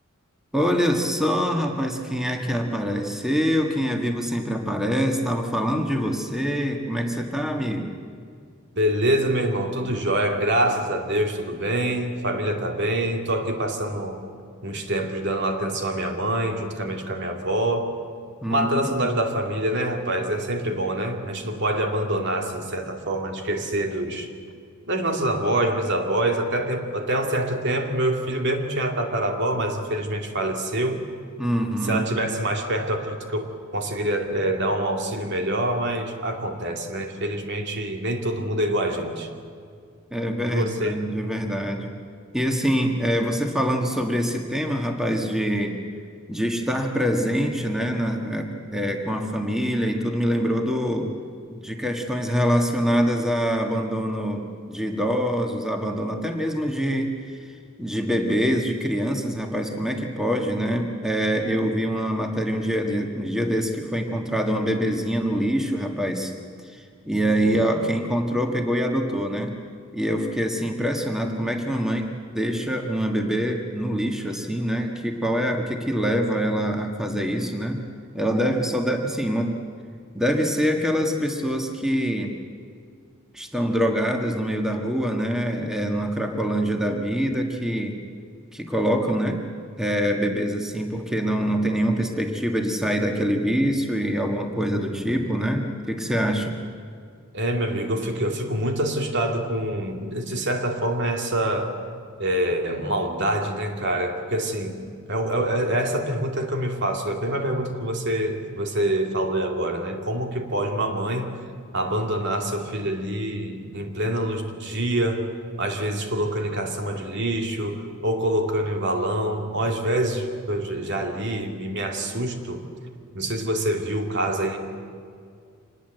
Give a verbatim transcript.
Olha só, rapaz, quem é que apareceu? Quem é vivo sempre aparece. Estava falando de você. Como é que você tá, amigo? Beleza, meu irmão? Tudo jóia, graças a Deus, tudo bem. Família tá bem. Tô aqui passando uns tempos dando atenção à minha mãe, juntamente com a minha avó. Matando a saudade da Hum, família, né, rapaz? É sempre bom, né? A gente não pode abandonar, assim, de certa forma, de esquecer dos, das nossas avós, bisavós. Até, tempo, até um certo tempo, meu filho mesmo tinha tataravó, mas infelizmente faleceu. Se ela uhum. tivesse mais perto, eu acredito que eu conseguiria, é, dar um auxílio melhor, mas acontece, né? Infelizmente, nem todo mundo é igual a gente. É E você? verdade, é verdade. E assim, é, você falando sobre esse tema, rapaz, de, de estar presente, né, na- é, é, com a família e tudo, me lembrou do, de questões relacionadas a abandono de idosos, abandono até mesmo de, de bebês, de crianças, rapaz, como é que pode, né? É, eu vi uma matéria um dia, de- um dia desse que foi encontrada uma bebezinha no lixo, rapaz. E aí ó, quem encontrou pegou e adotou, né? E eu fiquei assim impressionado como é que uma mãe deixa uma bebê no lixo assim, né? Que qual é o que que leva ela a fazer isso, né? Ela deve só deve, assim, uma, deve ser aquelas pessoas que estão drogadas no meio da rua, né? É, numa cracolândia da vida que que colocam, né? É, bebês assim porque não não tem nenhuma perspectiva de sair daquele vício e alguma coisa do tipo, né? O que que você acha? É, meu amigo, eu fico, eu fico muito assustado com, de certa forma, essa é, maldade, né, cara? Porque, assim, é, o- é- é essa pergunta que eu me faço, é a mesma pergunta que você, que você falou aí agora, né? Como que pode uma mãe abandonar seu filho ali em plena luz do dia, às vezes colocando em caçamba de lixo, ou colocando em valão, ou às vezes eu já li e me assusto. Não sei se você viu o caso aí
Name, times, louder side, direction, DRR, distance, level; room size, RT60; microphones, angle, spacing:
voice 1, 0.5-7.9 18.4-19.1 31.4-32.0 40.1-41.9 42.3-45.8 46.3-51.1 51.5-57.5 57.8-66.3 66.7-69.6 69.9-77.9 78.1-79.6 80.1-82.4 83.3-88.0 88.5-89.4 89.8-96.6, equal, 5° right, 2 dB, 1.7 m, -25 dB
voice 2, 8.8-14.2 14.6-17.9 18.5-24.3 24.9-31.1 31.8-39.3 40.5-41.0 67.4-67.7 94.8-95.2 97.3-101.7 102.2-111.4 111.7-115.3 115.6-122.7 123.1-124.6, right 1 dB, 55° right, 4 dB, 2.5 m, -26 dB
25.5 x 20.0 x 8.0 m, 2.2 s
head